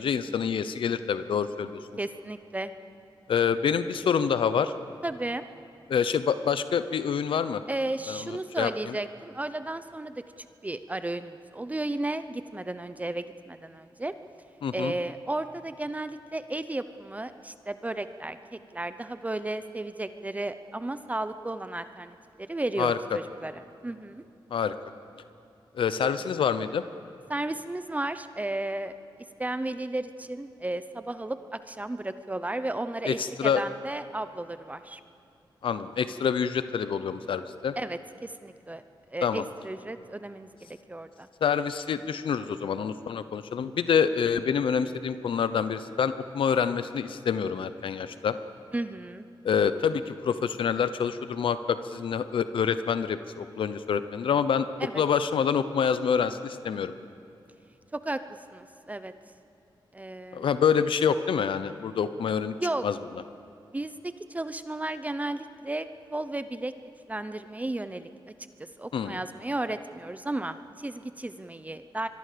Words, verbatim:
Önce insanın yiyesi gelir tabii, doğru söylüyorsun. Kesinlikle. Eee, benim bir sorum daha var. Tabii. Eee, şey, ba başka bir öğün var mı? Eee, Ben şunu onu şey yapmayayım. söyleyecektim, öğleden sonra da küçük bir ara öğünümüz oluyor yine, gitmeden önce, eve gitmeden önce. Hı hı. Eee, orada da genellikle el yapımı, işte, börekler, kekler, daha böyle sevecekleri ama sağlıklı olan alternatifleri veriyoruz Harika. çocuklara. Hı hı. Harika. Eee, servisiniz var mıydı? Servisimiz var. Eee, isteyen veliler için, eee, sabah alıp akşam bırakıyorlar ve onlara eşlik Ekstra eden de ablaları var. Anladım. Ekstra bir ücret talebi oluyor mu serviste? Evet, kesinlikle. Eee, Tamam. ekstra ücret ödemeniz gerekiyor orada. Servisi düşünürüz o zaman, onu sonra konuşalım. Bir de, eee, benim önemsediğim konulardan birisi, ben okuma öğrenmesini istemiyorum erken yaşta. Hı hı. Eee, tabii ki profesyoneller çalışıyordur muhakkak, sizinle ö öğretmendir hepsi, okul öncesi öğretmendir ama ben Evet. okula başlamadan okuma yazma öğrensin istemiyorum. Çok haklısınız, evet. Eee Ha, böyle bir şey yok değil mi yani? Burada okumayı öğrenip çıkmaz Yok. bunlar. Bizdeki çalışmalar genellikle kol ve bilek güçlendirmeye yönelik açıkçası. Okuma Hımm. yazmayı öğretmiyoruz ama çizgi çizmeyi,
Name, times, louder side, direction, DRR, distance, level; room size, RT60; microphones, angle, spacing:
voice 1, 0.0-1.8 3.3-4.7 5.9-7.6 8.1-8.9 14.6-14.9 22.8-23.0 24.5-24.7 25.8-26.8 33.1-33.6 35.6-37.7 39.2-39.4 41.4-48.3 49.4-54.7 54.9-56.9 60.3-62.5 62.8-63.0 68.9-69.2, left 7 dB, 85° left, 12 dB, 0.8 m, -27 dB
voice 2, 2.0-2.7 5.0-5.5 7.7-14.1 14.7-24.2 27.3-29.0 29.4-35.0 37.8-38.8 39.1-41.3 48.7-49.3 54.8-55.0 57.9-59.1 59.9-60.5 62.6-62.9 63.7-66.7 67.1-68.1 68.6-72.1, right 2 dB, 15° right, 11 dB, 0.8 m, -34 dB
26.0 x 22.0 x 6.8 m, 2.7 s
wide cardioid pair, 120°, 9 cm